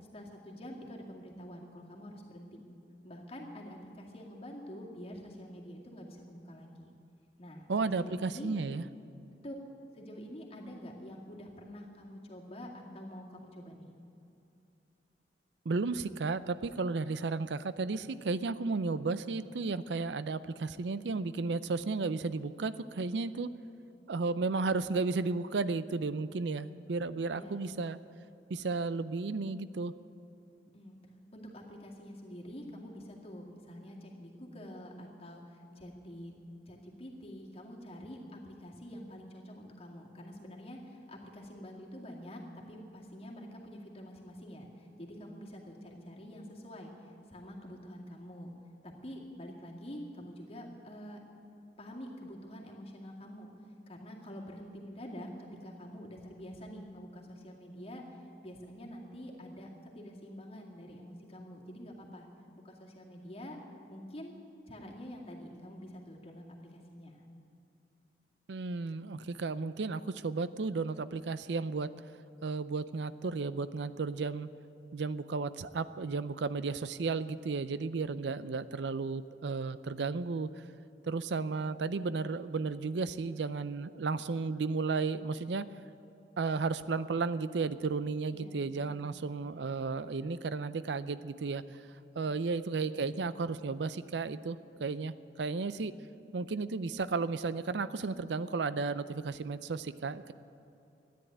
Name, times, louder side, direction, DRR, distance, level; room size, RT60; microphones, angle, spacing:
voice 1, 0.1-2.6 3.0-6.9 7.4-8.5 9.4-9.5 9.9-13.9 27.3-27.7 30.7-31.0 31.3-36.4 36.7-48.5 48.8-51.2 51.8-53.5 53.9-59.7 59.9-62.3 62.6-63.6 63.9-64.4 64.7-67.2 88.3-88.6 88.9-89.2, equal, 35° left, -1 dB, 2.2 m, -47 dB
voice 2, 7.7-8.8 15.7-23.5 24.1-28.0 28.5-29.9 68.5-71.9 72.4-74.5 74.9-80.5 81.0-85.7 86.4-91.8 92.2-95.9 96.3-100.3, right 4 dB, 85° right, 14 dB, 0.5 m, -33 dB
13.5 x 10.5 x 9.2 m, 2.7 s
head